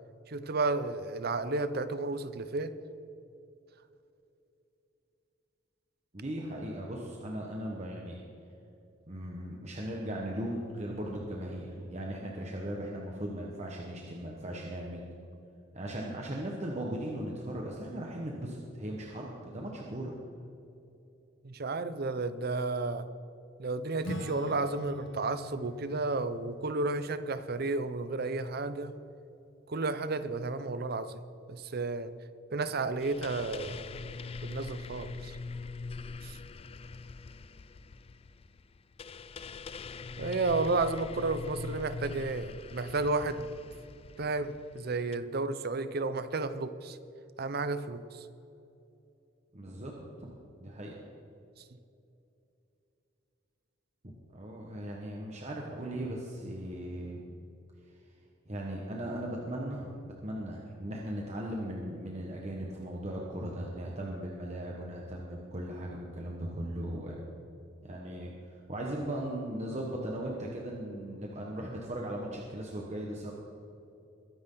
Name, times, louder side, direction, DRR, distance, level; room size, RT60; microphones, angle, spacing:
voice 1, 0.3-2.7 21.4-23.1 23.6-29.0 29.7-31.2 31.5-32.1 32.5-33.8 34.4-35.3 36.2-36.4 40.2-43.5 44.2-47.0 47.4-48.3, right 3 dB, 55° right, 13 dB, 0.7 m, -32 dB
voice 2, 6.1-8.2 9.1-15.1 15.7-20.1 49.5-49.9 50.2-50.3 50.6-50.9 54.0-57.2 58.5-67.2 67.8-68.3 68.7-73.3, right 1 dB, 35° right, -2 dB, 1.4 m, -38 dB
Acoustic guitar / Strum, 24.0-30.0, left 1 dB, 75° left, 1.3 m, -44 dB
sound 1, 33.0-45.2, left 4 dB, 30° left, 0.4 m, -43 dB
22.5 x 9.8 x 3.9 m, 2.7 s
head